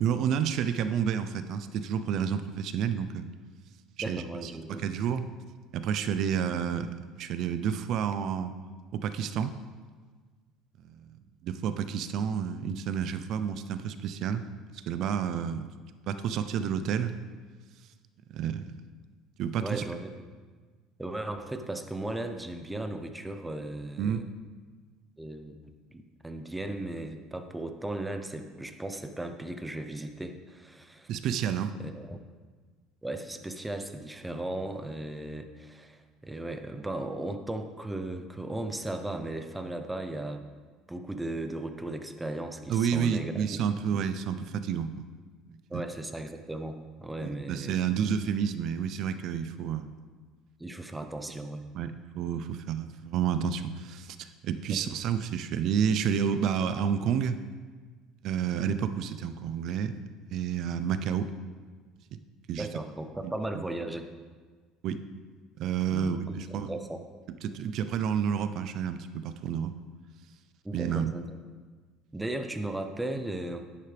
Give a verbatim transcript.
En Inde, je suis allé qu'à Bombay, en fait. Hein. C'était toujours pour des raisons professionnelles. Donc, euh, j'ai passé trois quatre jours. Et après, je suis allé, euh, je suis allé deux fois en, au Pakistan. Euh, deux fois au Pakistan, une semaine à chaque fois. Bon, c'était un peu spécial. Parce que là-bas, euh, tu ne peux pas trop sortir de l'hôtel. Euh, tu ne peux pas trop Ouais, sortir. ouais. Ouais, en fait, parce que moi, l'Inde, j'aime bien la nourriture euh, Hmm. euh, indienne, mais pas pour autant l'Inde. C'est, je pense que c'est pas un pays que je vais visiter. C'est spécial, hein. Euh, ouais, c'est spécial, c'est différent. euh, Et ouais, ben, en tant que, que homme, ça va, mais les femmes là-bas, il y a beaucoup de, de retours d'expérience qui Oui, sont oui, ils sont négatifs. un peu, ouais, ils sont un peu fatigants. Ouais, c'est ça exactement. Ouais, Là, c'est mais un doux euphémisme, mais oui, c'est vrai qu'il faut, euh, il faut faire attention, ouais. ouais, faut, faut faire vraiment attention. Et puis sans ça, où c'est, je suis allé, je suis allé au- bah, à Hong Kong, euh, à l'époque où c'était encore anglais, et à Macao aussi, qui est juste à- D'accord, donc t'as pas mal voyagé. Oui, euh, oui, Ok, je c'est crois. intéressant. Peut-être. Et puis après dans, dans l'Europe, hein, je suis allé un petit peu partout en Europe. Mais euh, D'accord, c'est intéressant. D'ailleurs, tu me rappelles, euh,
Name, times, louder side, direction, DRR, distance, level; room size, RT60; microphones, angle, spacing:
voice 1, 0.0-3.3 4.1-4.2 4.7-5.3 5.7-8.5 8.9-9.5 10.8-11.1 11.4-14.4 14.7-15.7 16.1-17.1 18.3-18.7 19.4-19.8 24.0-24.3 31.1-31.7 42.7-45.1 45.7-45.8 47.2-49.9 51.7-57.4 58.2-60.0 60.3-61.3 62.5-62.7 63.2-63.6 64.8-65.0 65.6-66.7 67.4-69.7 70.7-71.1, right 8 dB, 55° right, 11 dB, 0.6 m, -30 dB
voice 2, 4.0-4.9 19.6-20.1 21.0-24.3 25.2-31.1 31.8-32.2 33.0-40.4 40.9-43.7 45.7-47.8 50.6-51.7 54.7-54.8 62.6-64.1 65.9-67.0 70.6-71.4 72.1-73.6, right 1 dB, 5° right, 7 dB, 0.7 m, -36 dB
10.5 x 9.9 x 3.4 m, 1.5 s
cardioid pair, 130°, 0 cm